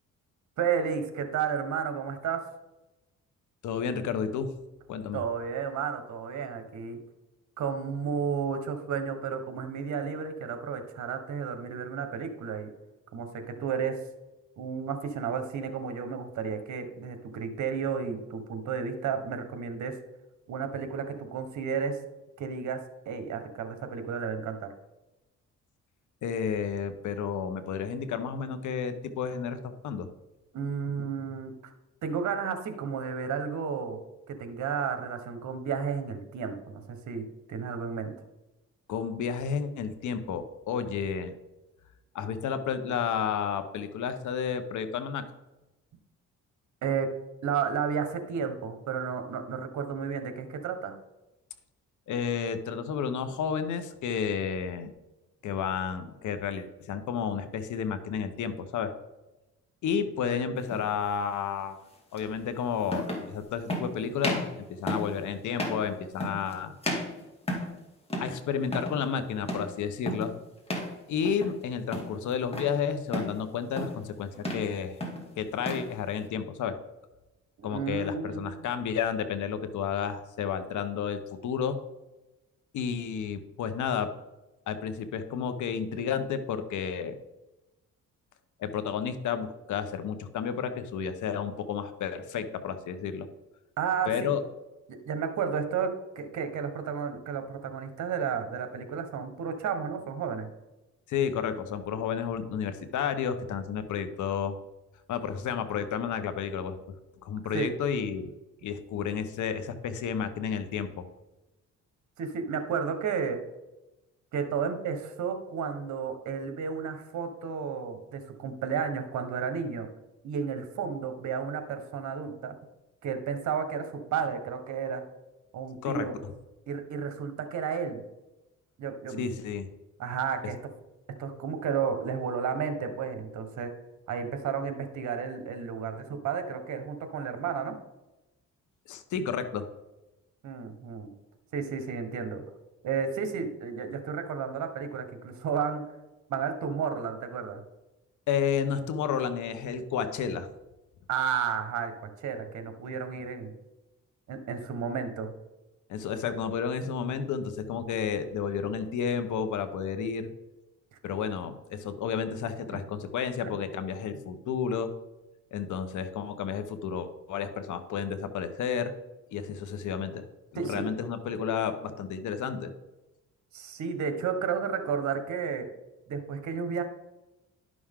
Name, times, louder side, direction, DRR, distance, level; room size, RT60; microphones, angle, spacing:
voice 1, 0.6-2.4 5.1-7.0 7.6-12.7 13.1-14.0 14.6-20.0 20.5-22.0 22.4-22.8 23.0-24.7 30.5-31.7 32.0-34.0 34.3-38.1 46.8-47.1 47.4-51.0 60.2-60.5 77.6-78.7 93.8-94.3 94.9-100.5 107.5-107.7 112.2-113.4 114.3-119.9 120.2-122.5 123.0-125.0 125.5-126.1 126.7-128.0 128.8-129.2 130.0-130.6 131.2-133.7 134.1-137.8 140.4-141.1 141.5-142.4 142.8-145.8 146.3-147.6 151.1-151.9 152.2-153.5 154.3-155.3 162.7-162.8 163.4-163.5 170.5-170.8 173.5-175.7 176.1-176.8, right 6 dB, 70° right, 8 dB, 1.4 m, -32 dB
voice 2, 3.6-4.5 4.9-5.2 26.2-30.1 38.9-41.3 42.1-45.2 52.1-54.9 55.4-58.9 59.8-61.8 62.1-66.8 68.2-70.3 71.1-75.0 75.3-76.8 77.6-81.8 82.7-84.1 84.7-87.2 88.6-93.3 94.1-94.4 101.1-104.6 105.1-106.8 107.2-108.3 108.6-111.1 125.8-126.1 129.1-129.7 138.9-139.7 148.3-150.5 155.9-160.3 161.0-164.9 165.5-168.9 169.3-170.3 170.5-172.7, left 7 dB, 75° left, 10 dB, 1.0 m, -31 dB
sound 1, 60.7-60.9 62.2-62.3 62.9-63.3 63.7-63.9 64.2-64.5 64.9-65.1 65.5-65.8 66.2-66.5 66.8-67.8 68.1-68.4 68.6-69.0 69.5-69.7 70.1-70.3 70.7-70.9 71.2-71.6 71.9-72.7 73.1-73.4 73.7-74.0 74.3-74.7 75.0-75.9, left 1 dB, 20° left, 2.3 m, -33 dB
11.0 x 6.2 x 3.7 m, 1.0 s
cardioid pair, 90°, 30 cm